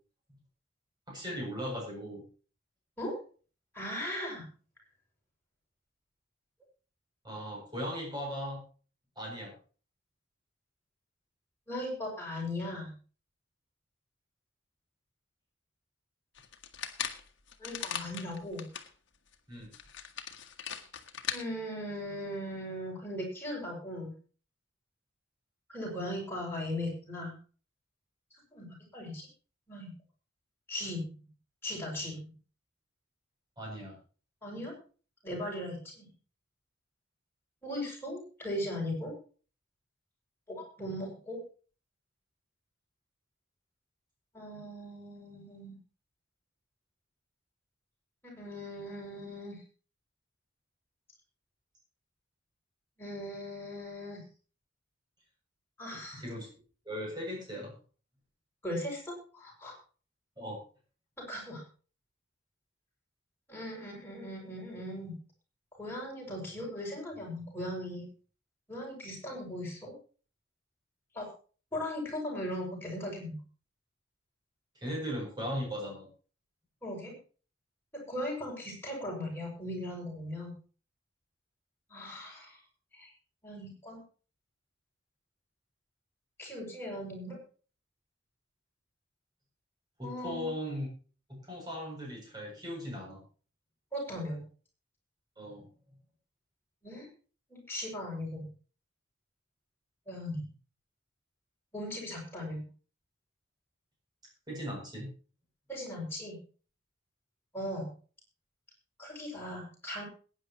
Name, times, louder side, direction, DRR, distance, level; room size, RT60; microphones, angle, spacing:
voice 1, 1.1-2.2 7.2-8.6 9.2-9.5 19.5-19.7 33.6-34.0 56.2-56.5 56.8-57.7 60.4-60.6 74.8-76.1 90.0-90.9 91.3-93.2 95.4-95.7 104.5-105.1, equal, 20° right, -2 dB, 7.6 m, -38 dB
voice 2, 3.7-4.5 11.7-12.9 17.6-18.6 21.3-24.1 25.7-27.3 28.5-28.7 28.9-29.2 29.7-29.9 30.7-31.1 31.6-32.3 34.4-34.7 35.2-36.1 37.6-39.1 40.5-41.4 44.3-45.7 48.2-49.6 53.0-54.2 55.8-56.2 58.6-59.7 61.2-61.6 63.5-65.1 65.7-68.1 68.7-69.9 71.1-71.3 71.7-73.4 76.8-77.1 77.9-80.5 81.9-82.6 82.9-83.1 83.4-84.0 86.4-87.4 90.0-90.5 93.9-94.4 96.8-97.1 97.5-98.5 100.1-100.4 101.7-102.6 105.7-106.4 107.5-107.9 109.0-110.0, left 1 dB, 10° left, -3 dB, 6.7 m, -38 dB
open close small box with caffeine pills, 16.4-18.9 19.3-19.4 19.7-21.4, left 8 dB, 60° left, 1.5 m, -39 dB
21.5 x 9.9 x 3.1 m, 0.38 s
head